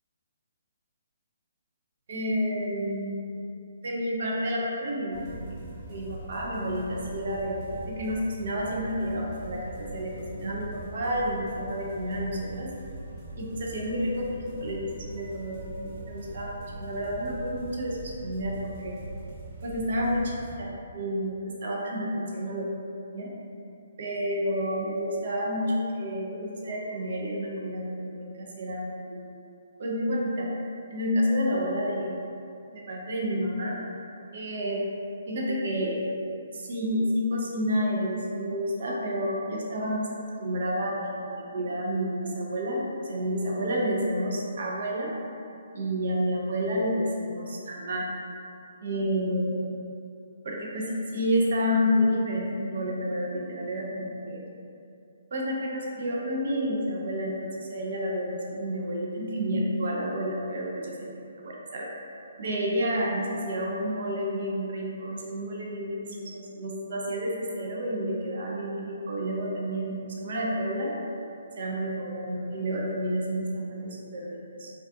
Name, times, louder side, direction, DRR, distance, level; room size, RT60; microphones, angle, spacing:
voice 1, 2.1-3.2 3.8-5.6 5.9-12.7 13.4-19.0 19.6-22.7 23.1-23.3 24.0-29.2 29.8-30.5 30.9-32.2 32.7-33.8 34.3-34.9 35.3-36.0 36.5-45.1 45.7-48.1 48.8-49.7 50.4-54.5 55.3-61.9 62.4-69.9 70.2-70.9 71.5-74.7, equal, 60° right, -3 dB, 0.5 m, -30 dB
fighting music, 5.1-20.5, right 1 dB, 25° right, 0.7 m, -41 dB
2.4 x 2.3 x 2.6 m, 2.6 s
hypercardioid pair, 140°, 0 cm